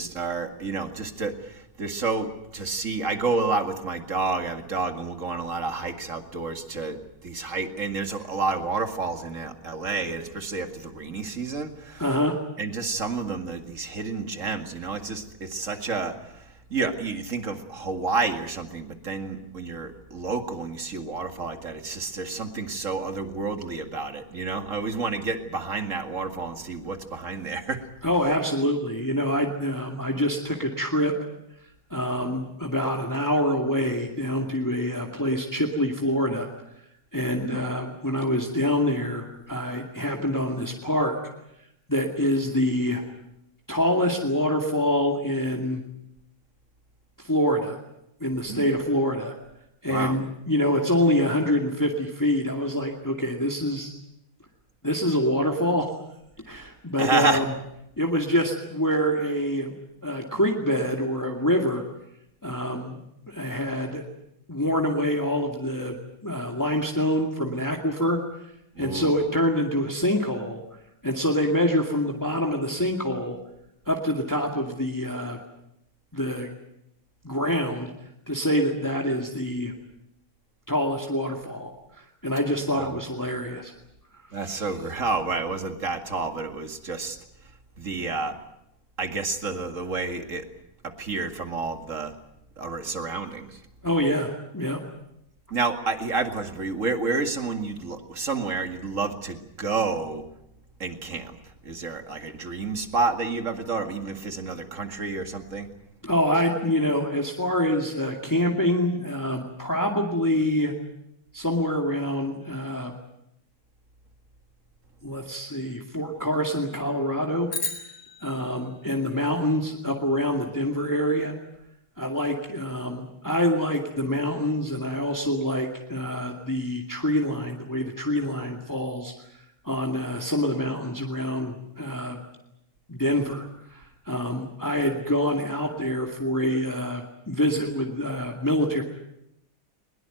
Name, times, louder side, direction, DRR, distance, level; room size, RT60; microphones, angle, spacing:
voice 1, 0.0-12.0 12.6-27.8 37.4-37.6 48.5-48.7 49.9-50.2 57.0-57.4 68.8-69.1 82.7-83.0 84.3-87.2 87.8-88.3 89.0-90.5 90.8-92.1 92.6-93.6 95.5-100.2 100.8-101.4 101.6-105.7, right 4 dB, 60° right, 6 dB, 2.5 m, -30 dB
voice 2, 12.0-12.4 28.0-31.1 31.9-36.5 37.1-41.2 41.9-43.0 43.7-45.8 47.2-47.8 48.2-49.3 49.8-54.0 54.8-55.9 56.5-57.4 58.0-59.7 60.0-61.8 62.4-63.0 63.3-64.0 64.5-68.2 68.8-70.6 71.0-73.4 73.9-75.4 76.1-76.5 77.2-77.9 78.3-79.7 80.7-81.7 82.0-83.7 84.4-84.6 93.8-94.8 106.0-110.7 111.3-112.9 115.0-117.5 118.2-121.3 122.0-129.1 129.6-132.2 132.9-138.8, equal, 15° left, 1 dB, 2.2 m, -26 dB
sound 1, 117.5-119.9, left 2 dB, 55° left, 4.6 m, -36 dB
22.0 x 21.0 x 9.1 m, 0.81 s
omnidirectional pair, 1.5 m